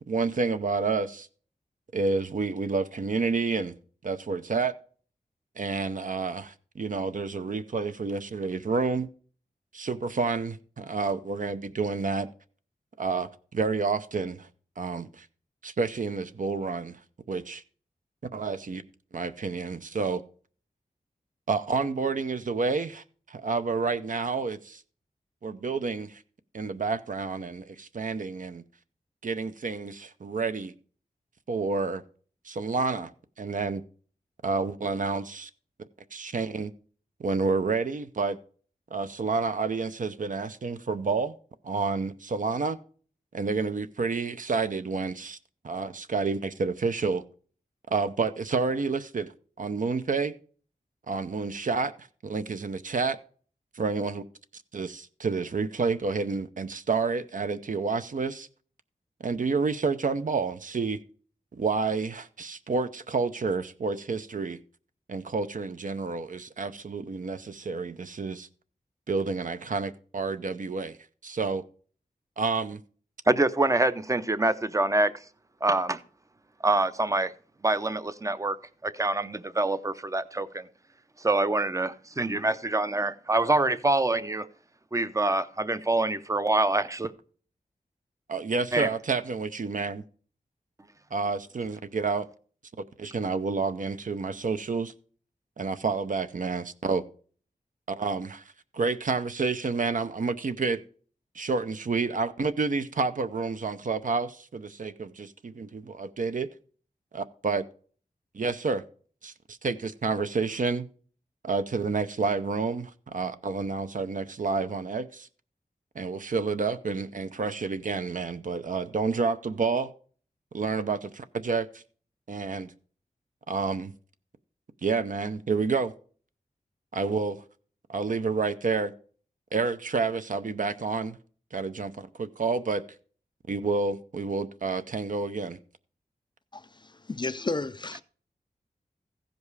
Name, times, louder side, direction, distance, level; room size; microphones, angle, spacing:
voice 1, 0.1-1.3 1.9-3.7 4.0-4.7 5.6-9.1 9.7-12.3 13.0-14.5 14.8-15.3 15.6-17.0 17.3-17.6 18.3-18.8 19.1-20.2 21.5-24.8 25.4-26.2 26.5-28.6 29.2-30.7 31.5-32.0 32.4-33.1 33.4-33.8 34.4-35.5 36.1-36.7 37.2-38.4 38.9-41.3 41.6-42.8 43.3-45.4 45.6-47.2 47.9-49.3 49.6-50.3 51.1-51.9 52.2-53.2 53.8-54.2 54.5-58.5 59.2-61.0 61.5-64.6 65.1-68.5 69.1-71.0 71.2-71.6 72.4-72.8 88.3-90.0 91.1-92.3 93.0-94.9 95.6-97.0 97.9-98.4 98.7-100.8 101.3-106.5 107.1-107.6 108.3-108.8 109.2-110.9 111.4-115.3 115.9-119.9 120.5-121.8 122.3-122.7 123.5-123.9 124.8-125.9 126.9-127.4 127.9-128.9 129.5-131.2 131.5-132.8 133.5-135.6, right 4 dB, 55° right, 0.7 m, -29 dB
voice 2, 73.3-75.1 75.6-76.0 76.6-77.3 77.6-78.6 78.8-80.7 81.2-84.5 84.9-87.1 88.7-88.9, right 2 dB, 20° right, 0.6 m, -25 dB
voice 3, 136.5-138.0, left 3 dB, 30° left, 0.4 m, -33 dB
15.0 x 5.2 x 4.7 m
wide cardioid pair, 105°, 16 cm